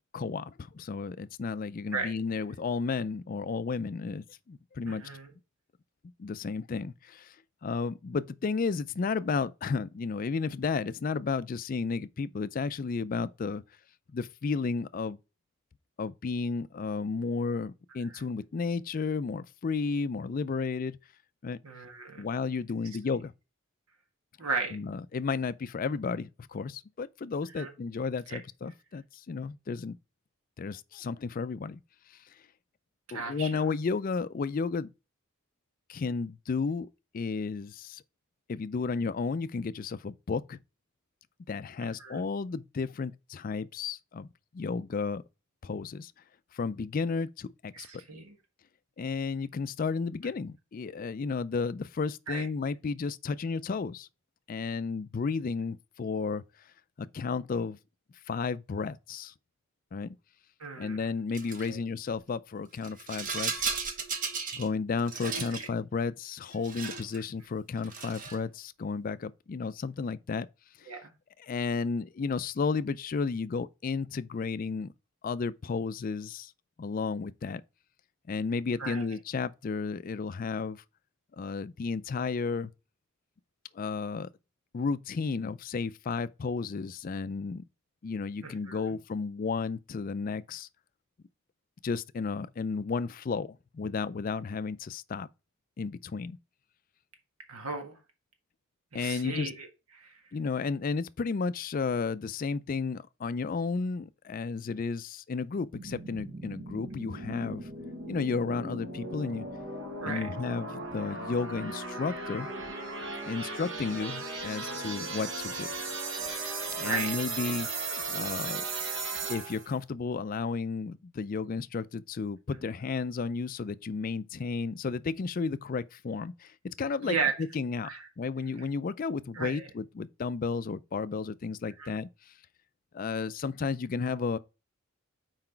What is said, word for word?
co-op. So it's not like you're gonna be Right. in there with all men or all women. It's pretty much Mhm. the same thing. Uh, but the thing is, it's not about you know, even if that, it's not about just seeing naked people. It's actually about the the feeling of of being uh, more in tune with nature, more free, more liberated, right? Mm, While you're I doing the see. yoga. Right. Uh, it might not be for everybody, of course, but for those that Mhm. enjoy that type of stuff, that's you know, there's an there's something for everybody. Well, now Gotcha. what yoga what yoga can do is if you do it on your own, you can get yourself a book that has Mhm. all the different types of yoga poses from beginner to I expert. see. And you can start in the beginning. Y- uh, You know, the the first Right. thing might be just touching your toes and breathing for a count of five breaths, right? And Mm, then I maybe raising see. yourself up for a count of five breaths, going down for a count of five breaths, holding the position for a count of five breaths, going back up, you know, something like that. Yeah. And, you know, slowly but surely you go integrating other poses along with that. And maybe at the end of the Right. chapter, it'll have uh, the entire uh, routine of, say, five poses. And, you know, you can go Mhm. from one to the next just in a in one flow without without having to stop in between. Oh, I And you just see. you know and and it's pretty much uh the same thing on your own as it is in a group, except in a in a group you have you know you're around other people, and you and you Right. have the yoga instructor instructing you as to what to do. And Right. maybe uh if you're comfortable allowing the yoga instructor to put their hands on you so that you maintain so that they can show you the correct form. It's kind of like Yeah. working out, right? When you when you work out with weight, Right. with with dumbbells or barbells or things like that, uh, sometimes you can have a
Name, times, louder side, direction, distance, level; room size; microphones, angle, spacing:
voice 1, 0.1-5.1 6.2-7.4 7.6-13.6 14.1-15.2 16.0-21.0 21.4-21.6 22.2-23.3 24.7-30.0 30.6-31.8 32.1-32.2 33.1-34.9 35.9-36.9 37.1-38.0 38.5-40.6 41.5-44.3 44.5-45.2 45.6-46.1 46.5-47.9 49.0-54.1 54.5-56.4 57.0-57.8 58.3-59.3 59.9-60.2 60.8-63.8 64.5-70.5 70.8-70.9 71.4-74.9 75.2-76.5 76.8-77.6 78.3-80.8 81.3-82.7 83.7-84.3 84.7-87.6 88.0-90.7 91.8-95.3 95.8-96.4 98.9-99.5 100.3-107.7 108.1-109.5 110.0-112.5 113.2-115.7 116.8-117.7 118.1-118.6 119.3-127.9 128.2-132.3 132.9-134.4, left 4 dB, 40° left, 0.3 m, -33 dB
voice 2, 4.9-5.3 18.1-18.2 21.6-22.2 24.4-24.8 27.6-27.7 28.3-28.4 33.1-33.5 41.8-42.2 47.7-48.3 52.3-52.5 60.6-61.1 61.7-61.8 65.6-65.7 70.9-71.1 78.8-79.0 88.4-88.9 97.5-97.9 98.9-99.7 99.9-100.1 107.1-107.2 110.0-110.2 114.7-114.8 116.8-117.1 127.0-127.3 127.8-128.0 129.3-129.7 131.8-131.9, right 4 dB, 90° right, 1.5 m, -35 dB
Rattle, 61.3-61.7 62.7-64.7 65.0-65.7 66.5-67.2 67.8-68.4, right 5 dB, 40° right, 1.0 m, -35 dB
sound 1, 105.7-119.7, right 3 dB, 60° right, 1.4 m, -37 dB
5.9 x 4.8 x 4.4 m
head